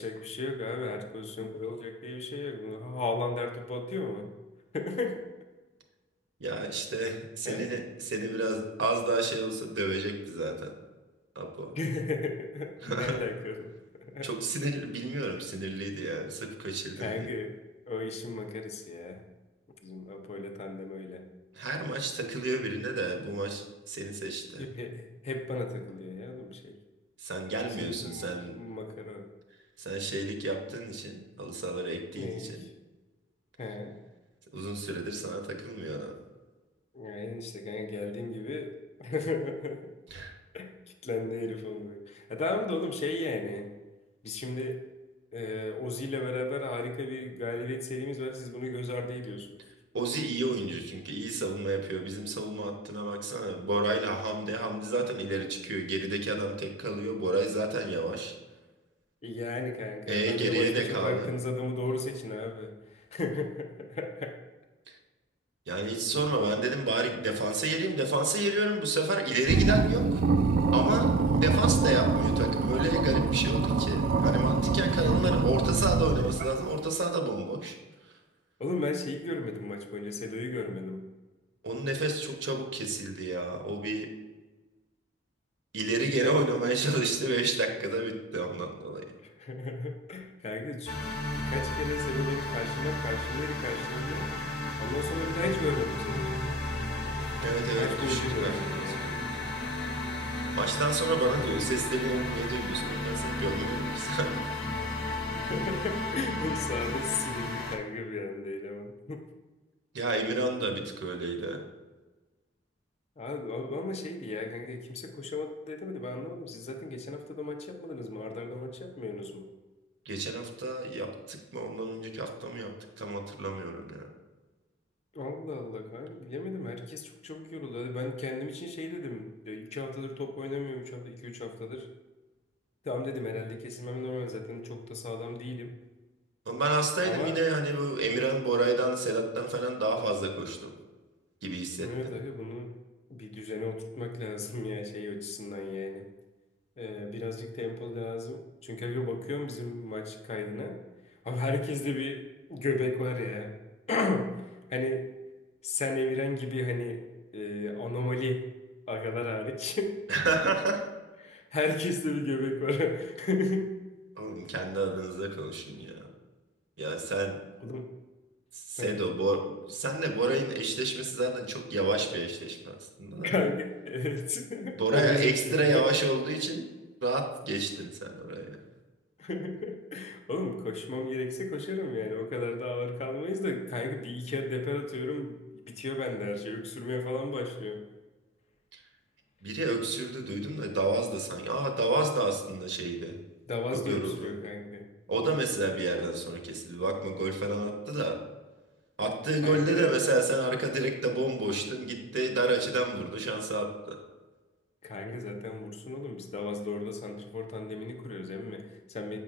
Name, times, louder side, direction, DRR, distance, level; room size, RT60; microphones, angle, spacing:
voice 1, 0.0-4.3 4.7-5.2 7.4-7.7 11.8-13.7 14.0-14.3 15.3-15.4 17.0-17.5 17.9-19.2 19.8-21.3 24.6-26.7 27.6-29.3 32.1-32.7 33.6-34.0 36.9-39.8 40.5-40.7 41.0-43.7 44.2-44.8 45.3-49.6 59.2-64.3 75.0-75.4 78.6-81.0 86.2-86.3 89.2-94.3 94.8-96.4 97.7-99.0 101.4-101.5 105.4-109.2 110.7-110.8 113.2-119.5 125.1-131.9 132.8-135.7 137.0-137.4 141.8-142.7 143.1-146.1 146.8-150.8 151.2-152.2 152.5-153.5 153.9-154.3 154.7-155.1 155.6-157.0 157.3-158.4 158.9-160.0 161.2-163.7 167.6-167.9 168.8-168.9 173.2-175.8 179.2-187.8 193.5-194.9 199.4-200.0 204.8-209.2, left 3 dB, 35° left, 5 dB, 0.5 m, -34 dB
voice 2, 6.4-10.7 11.4-11.7 12.8-13.1 14.2-17.3 21.6-24.6 27.2-28.6 29.8-32.7 34.5-36.1 40.1-40.3 49.9-58.3 60.1-61.3 65.7-70.2 70.7-77.8 81.6-84.1 85.7-89.0 97.4-99.3 100.6-104.4 109.9-111.6 120.1-122.7 123.0-124.0 136.5-140.7 141.4-142.1 160.1-160.9 164.2-166.0 166.8-167.4 168.7-169.4 169.7-173.3 174.7-176.7 177.0-178.6 188.7-188.8 189.4-193.2 193.7-194.3 195.1-198.2 199.0-203.9, right 2 dB, 75° right, 4 dB, 0.9 m, -30 dB
sound 1, 69.5-76.7, right 4 dB, 50° right, 0.3 m, -26 dB
sound 2, 90.9-107.8, left 2 dB, 65° left, 1.0 m, -34 dB
8.2 x 5.6 x 2.5 m, 1.2 s
head